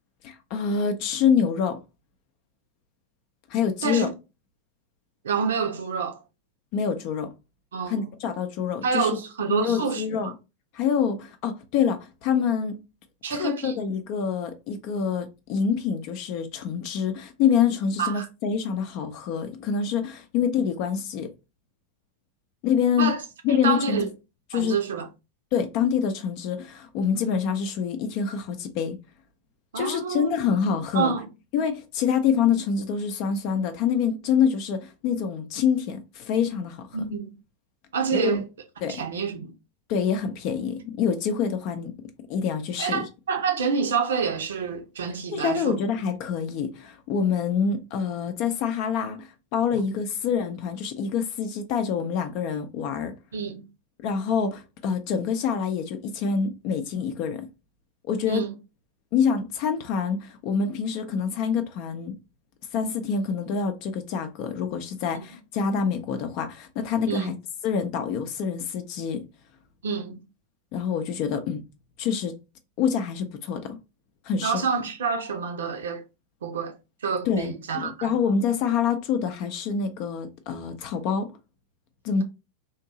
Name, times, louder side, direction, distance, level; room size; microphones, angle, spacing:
voice 1, 0.2-1.8 3.5-4.1 6.7-7.3 7.9-9.2 9.5-10.3 10.7-12.8 13.3-21.3 22.6-23.1 23.4-24.1 24.5-24.7 25.5-29.0 29.7-31.1 31.5-36.8 38.1-38.4 38.8-39.0 39.9-41.9 42.3-43.0 45.3-53.1 54.0-57.4 58.1-58.4 59.1-62.2 62.7-67.3 67.6-69.2 70.7-71.6 72.0-72.3 72.8-73.8 74.2-74.6 77.3-77.5 77.8-81.3 82.0-82.2, left 7 dB, 45° left, 0.5 m, -26 dB
voice 2, 5.2-6.2 7.7-8.1 8.8-10.3 13.2-13.8 18.0-18.3 23.0-23.2 23.5-24.1 24.5-25.1 29.7-30.3 30.9-31.3 36.9-37.3 37.9-38.4 38.9-39.5 42.8-45.8 53.3-53.7 58.2-58.5 67.1-67.3 69.8-70.2 74.4-76.0 76.4-76.8 77.0-78.1, right 6 dB, 65° right, 0.7 m, -27 dB
3.6 x 2.6 x 2.7 m
figure-of-eight pair, 90°, 0 cm